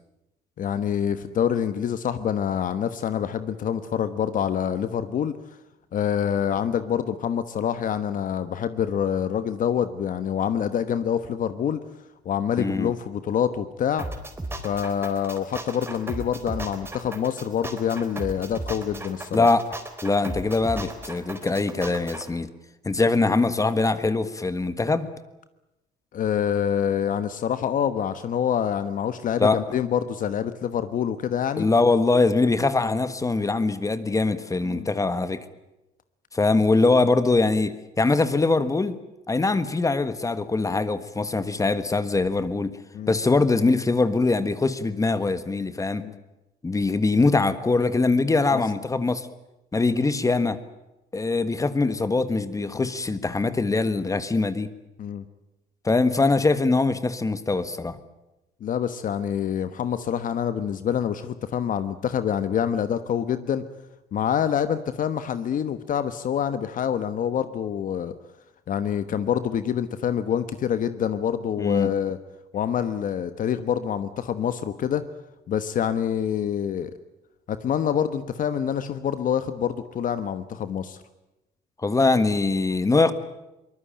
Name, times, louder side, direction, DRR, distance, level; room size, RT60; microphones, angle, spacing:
voice 1, 0.6-5.3 5.9-11.8 12.2-14.1 14.6-19.5 26.1-31.7 34.6-34.9 42.9-43.1 46.0-46.1 48.5-48.6 55.0-55.2 58.6-63.6 64.1-68.1 68.7-72.2 72.5-75.0 75.5-76.9 77.5-81.0, left 8 dB, 50° left, 11 dB, 1.3 m, -26 dB
voice 2, 12.6-12.9 19.3-19.6 20.0-22.5 22.8-25.1 29.4-29.6 31.6-35.5 36.3-39.0 39.3-42.7 43.1-46.1 46.6-49.3 49.7-50.6 51.1-54.7 55.8-58.0 71.6-71.9 81.8-83.1, left 3 dB, 20° left, 12 dB, 1.5 m, -22 dB
sound 1, 14.0-22.3, right 2 dB, 15° right, 3.9 m, -35 dB
23.5 x 20.0 x 8.9 m, 0.97 s
cardioid pair, 110°, 17 cm